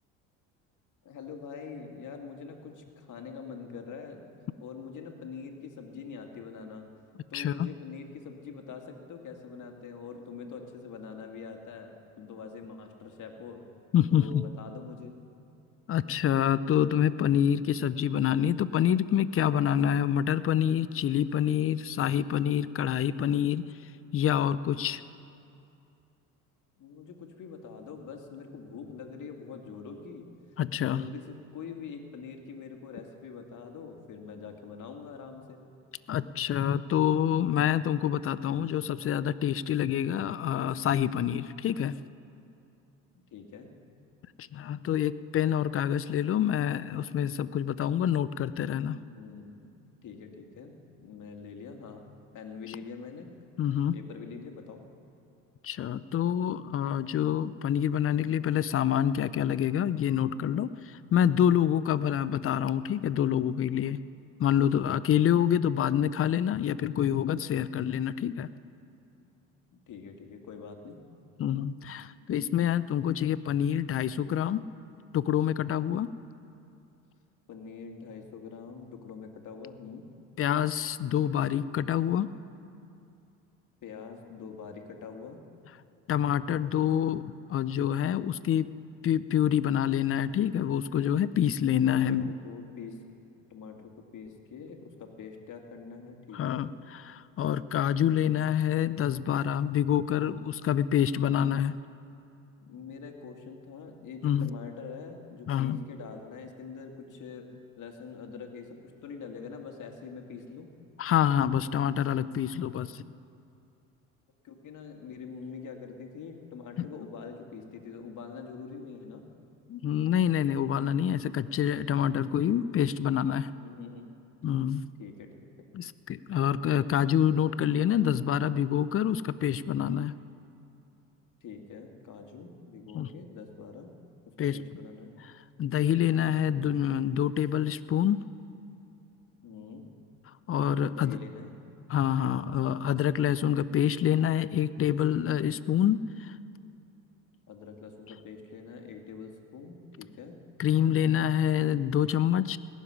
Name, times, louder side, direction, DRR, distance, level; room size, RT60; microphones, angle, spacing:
voice 1, 1.0-4.3 4.6-6.8 7.3-13.6 14.1-15.2 26.8-35.6 43.1-43.7 49.0-52.0 52.3-53.3 53.9-54.9 69.2-69.3 69.7-71.0 77.5-80.0 83.8-85.4 91.9-93.0 93.4-96.6 102.6-107.5 107.8-110.7 114.4-119.2 122.6-122.7 123.6-124.1 125.0-125.3 131.4-133.9 134.2-135.2 136.4-136.7 139.4-139.8 140.8-141.5 147.5-150.3, left 5 dB, 50° left, 4 dB, 2.1 m, -44 dB
voice 2, 7.3-7.7 13.9-14.4 15.9-23.7 24.1-25.0 30.6-31.1 36.1-41.9 44.4-49.0 53.6-54.0 55.6-64.0 64.4-68.5 71.4-74.6 75.1-76.1 80.4-82.3 86.1-88.7 89.0-92.3 96.3-96.7 97.0-101.8 104.2-104.5 105.5-105.8 111.0-113.0 116.8-116.9 119.7-123.5 124.4-124.8 125.7-130.2 132.9-133.1 134.4-134.6 135.6-138.2 140.5-141.2 141.9-146.3 150.6-152.6, left 10 dB, 35° left, 16 dB, 0.5 m, -27 dB
18.5 x 7.3 x 9.9 m, 2.6 s
hypercardioid pair, 75°, 38 cm